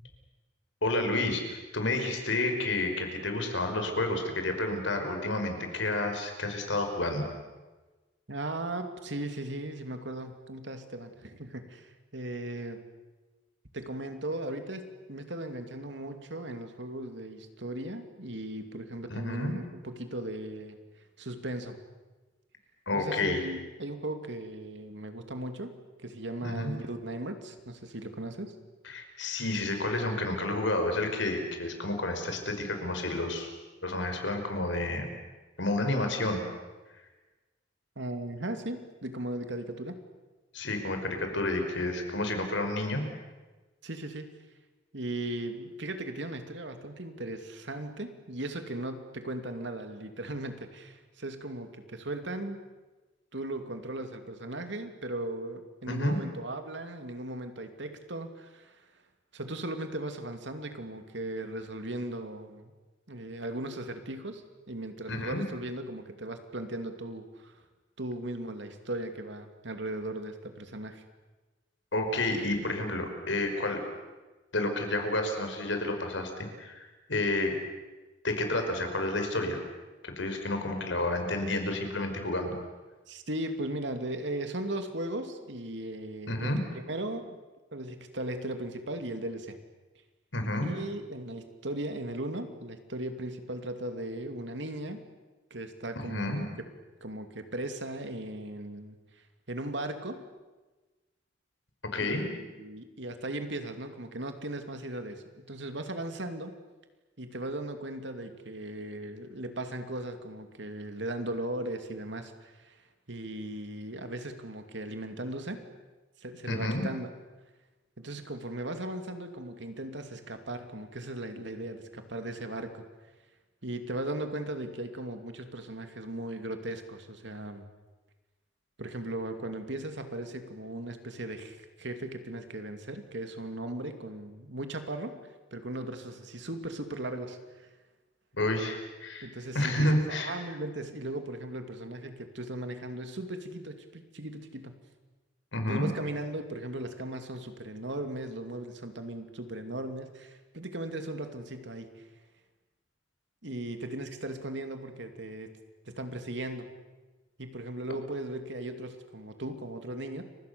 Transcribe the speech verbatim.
Hola Luis, tú me dijiste que, que a ti te gustaban los juegos. Te quería preguntar últimamente qué has, qué has estado jugando. Ah, sí, sí, sí, sí me acuerdo. ¿Cómo estás, Esteban? Eh, te comento, ahorita es- me he estado enganchando mucho en los juegos de historia y, por ejemplo, también un Ujú. poquito de suspenso. No sé Ok. si hay un juego que me gusta mucho que se llama Little Ujú. Nightmares. No sé si lo conoces. Sí, sí sé cuál es, aunque nunca lo he jugado. Es el que, que es como con esta estética, como si los personajes fueran como de, como una animación. Ajá, sí, de como de caricatura. Sí, como de caricatura y que es como si uno fuera un niño. Sí, sí, sí. Y fíjate que tiene una historia bastante interesante y eso que no te cuentan nada, literalmente. O sea, es como que te sueltan, tú lo controlas al personaje, pero en ningún Ujú. momento habla, en ningún momento hay texto. O sea, tú solamente vas avanzando y como que resolviendo eh, algunos acertijos y mientras los vas Ujú. resolviendo como que te vas planteando tú, tú mismo la historia que va alrededor de este personaje. Ok, y por ejemplo, eh, ¿cuál de lo que ya jugaste, no sé si ya te lo pasaste, eh, ¿de qué trata? O sea, ¿cuál es la historia? Que tú dices que uno como que la va entendiendo simplemente jugando. Sí, pues mira, de- eh, son dos juegos y eh, en el Ujú. primero parece que está la historia principal y el D L C. Ujú. Y en la historia, en el uno, la historia principal trata de una niña que está como que, Ujú. como que presa en, en un barco Ok. y, y hasta ahí empiezas, ¿no? Como que no tienes más idea de eso. Entonces vas avanzando y te vas dando cuenta de que le pasan cosas como que le dan dolores y demás. Y a veces como que alimentándose se, se le va Ujú. quitando. Entonces conforme vas avanzando como que intentas escapar, como que esa es la, la idea de escapar de ese barco. Y te vas dando cuenta de que hay como muchos personajes muy grotescos, o sea, por ejemplo, cuando empiezas aparece como una especie de jefe que tienes que vencer, que es un hombre con muy chaparro, pero con unos brazos así súper, súper largos. Uy. Entonces sí dices, ah, no inventes. Y luego, por ejemplo, el personaje que tú estás manejando es súper chiquito, chiqui- chiquito, chiquito. Entonces vas Ujú. caminando y, por ejemplo, las camas son súper enormes, los muebles son también súper enormes. Prácticamente es un ratoncito ahí. Y te tienes que estar escondiendo porque te, te están persiguiendo. Y, por ejemplo, luego puedes ver que hay otros como tú, como otros niños.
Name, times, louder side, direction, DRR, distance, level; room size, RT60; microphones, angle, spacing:
voice 1, 0.8-7.3 19.1-19.5 22.9-23.4 26.4-26.7 28.8-33.5 33.8-35.2 35.6-36.4 40.5-43.0 55.9-56.2 65.1-65.4 71.9-73.8 74.5-77.5 78.2-79.6 80.0-82.6 86.3-86.6 90.3-90.7 96.0-96.4 101.8-102.2 116.5-116.9 138.3-139.3 139.5-140.3 145.5-145.9, left 2 dB, 80° left, 5 dB, 5.3 m, -30 dB
voice 2, 8.3-12.8 13.7-20.8 21.2-21.8 22.9-25.7 26.0-28.5 38.0-40.0 43.8-44.3 44.9-52.7 53.3-58.8 59.3-62.7 63.1-67.6 68.0-71.0 83.1-87.4 87.7-89.6 90.6-95.0 95.5-96.5 97.0-99.0 99.5-100.2 102.0-106.5 107.2-112.8 113.1-115.6 116.2-117.1 118.0-122.8 123.6-127.6 128.8-135.2 135.5-137.7 139.2-144.8 145.7-151.9 153.4-155.5 155.8-156.7 157.4-160.2, right 1 dB, 70° right, 7 dB, 2.8 m, -37 dB
30.0 x 25.0 x 7.0 m, 1.2 s
head